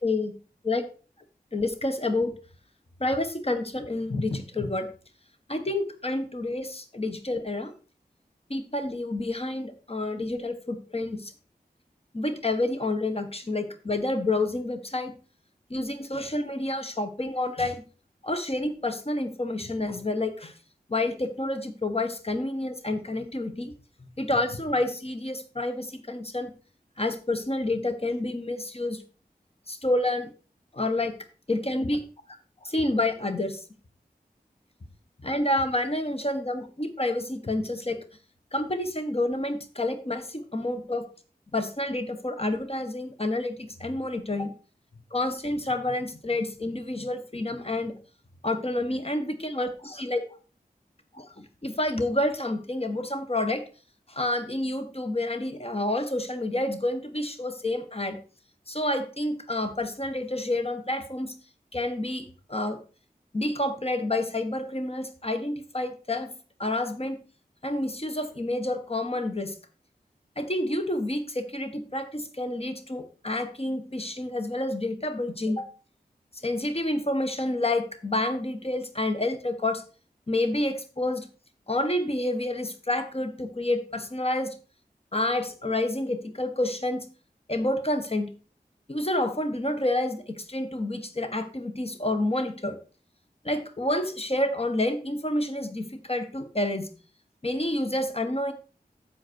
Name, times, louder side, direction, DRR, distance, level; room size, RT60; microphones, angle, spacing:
voice 1, 0.0-0.3 0.6-0.8 1.5-2.3 3.0-4.9 5.5-7.7 8.5-11.3 12.1-15.1 15.7-17.8 18.2-20.5 20.9-23.7 24.2-26.5 27.0-29.0 29.7-30.3 30.7-31.1 31.5-32.0 32.7-33.6 35.2-38.0 38.5-41.0 41.5-44.5 45.1-47.9 48.4-49.7 50.0-50.2 51.6-53.6 54.1-58.2 58.7-61.3 61.7-62.8 63.3-66.3 66.6-67.2 67.6-69.5 70.4-75.7 76.4-79.8 80.3-81.2 81.7-84.5 85.1-87.1 87.5-88.3 88.9-92.8 93.4-96.9 97.4-98.5, left 1 dB, 40° left, 7 dB, 1.5 m, -29 dB
8.0 x 7.7 x 4.6 m, 0.36 s
wide cardioid pair, 55°, 16 cm